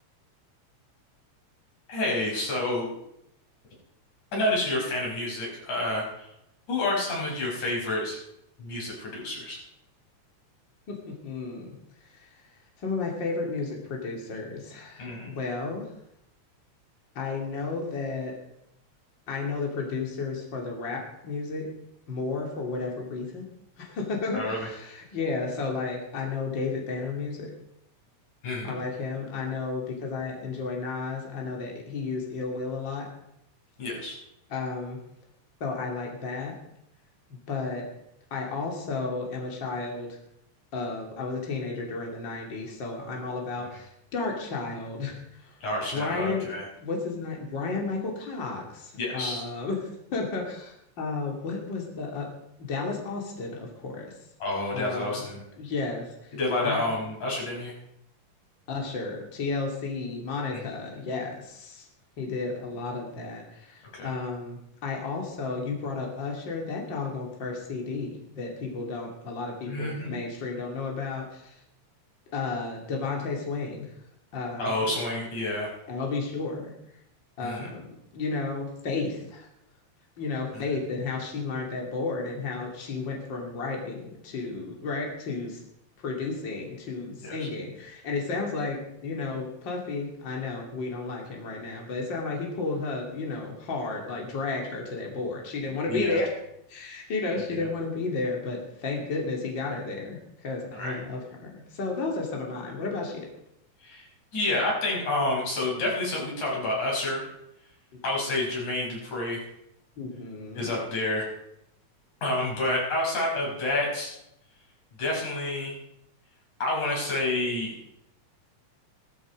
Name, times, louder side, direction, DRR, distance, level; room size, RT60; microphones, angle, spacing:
voice 1, 1.9-2.9 4.3-6.3 6.7-8.2 8.6-9.6 15.0-15.4 24.3-24.7 28.4-28.7 33.8-34.1 45.6-46.7 49.0-49.4 54.4-55.4 56.3-57.7 60.5-60.6 63.9-64.1 69.7-70.1 74.6-75.7 77.4-77.7 80.5-80.6 87.2-87.5 95.9-96.2 97.5-97.7 100.7-101.0 103.8-104.1 104.3-107.3 108.0-109.4 110.6-111.3 112.2-114.1 115.0-115.7 116.6-117.8, left 2 dB, 85° left, -2 dB, 6.7 m, -29 dB
voice 2, 10.9-11.7 12.1-12.2 12.8-15.9 17.1-18.3 19.3-21.7 22.1-23.5 23.8-27.5 28.6-33.1 34.5-35.0 35.6-36.5 37.3-37.9 38.3-40.1 40.7-45.5 45.9-46.5 46.8-52.3 52.6-54.1 54.7-55.2 55.6-56.3 56.6-56.8 58.7-61.8 62.2-71.6 72.3-73.9 74.3-74.9 75.9-76.7 77.4-79.5 80.2-85.6 86.0-96.3 96.7-103.3 110.0-110.8, left 3 dB, 40° left, -1 dB, 3.4 m, -32 dB
17.5 x 14.0 x 5.1 m, 0.79 s
omnidirectional pair, 3.3 m